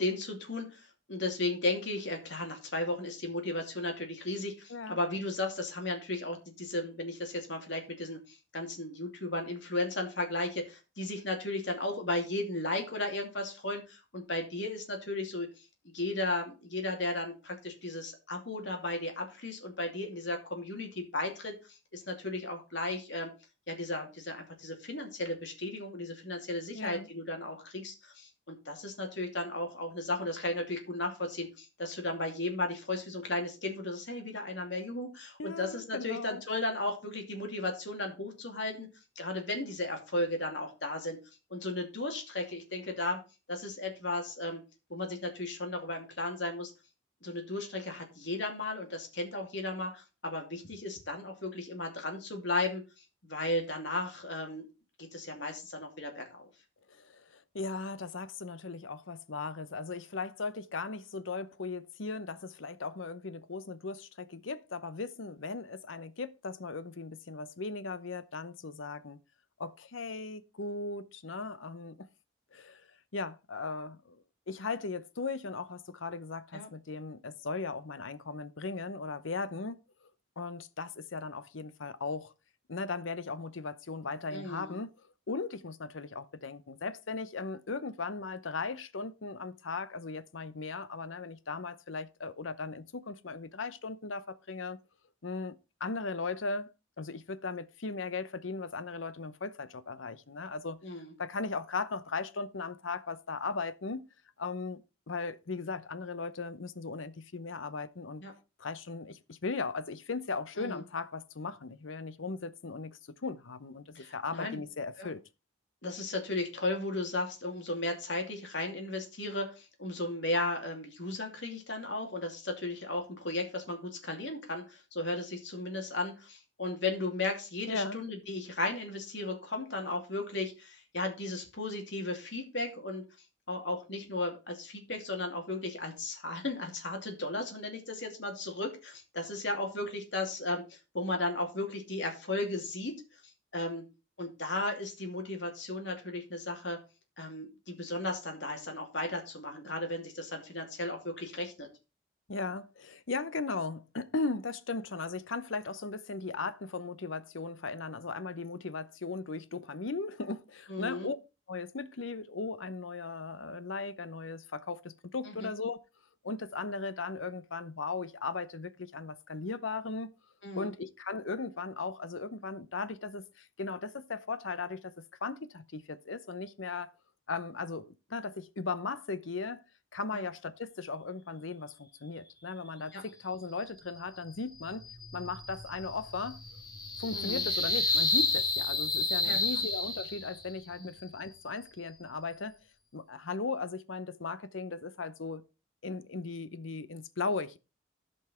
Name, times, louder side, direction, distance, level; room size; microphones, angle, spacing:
voice 1, 0.0-15.5 15.8-23.3 23.7-38.9 39.2-41.2 41.5-43.2 43.5-44.6 44.9-46.7 47.2-52.8 53.2-54.7 55.0-56.5 76.5-76.7 84.3-84.8 100.8-101.1 108.2-108.3 110.6-110.8 113.9-114.6 115.0-115.1 115.8-133.0 133.5-142.9 143.5-143.8 144.2-146.8 147.2-151.7 160.7-161.1 165.2-165.5 170.4-170.7 180.1-180.2 182.9-183.0 187.1-187.5 189.2-189.4 190.8-190.9, left 2 dB, 70° left, 2.7 m, -35 dB
voice 2, 26.7-27.1 35.4-36.4 56.9-69.2 69.6-72.1 72.5-72.9 73.1-74.2 74.5-79.8 80.4-82.3 82.7-94.8 95.2-96.7 97.0-100.8 101.2-104.0 104.4-108.2 108.6-115.2 127.7-128.0 152.3-161.2 161.5-165.8 166.2-170.1 170.5-176.9 177.3-179.6 179.9-184.8 185.1-186.4 187.0-192.6 192.9-195.4 195.8-197.6, left 4 dB, 85° left, 0.8 m, -37 dB
sound 1, 184.5-190.5, left 3 dB, 20° left, 1.4 m, -31 dB
14.0 x 5.4 x 4.4 m
head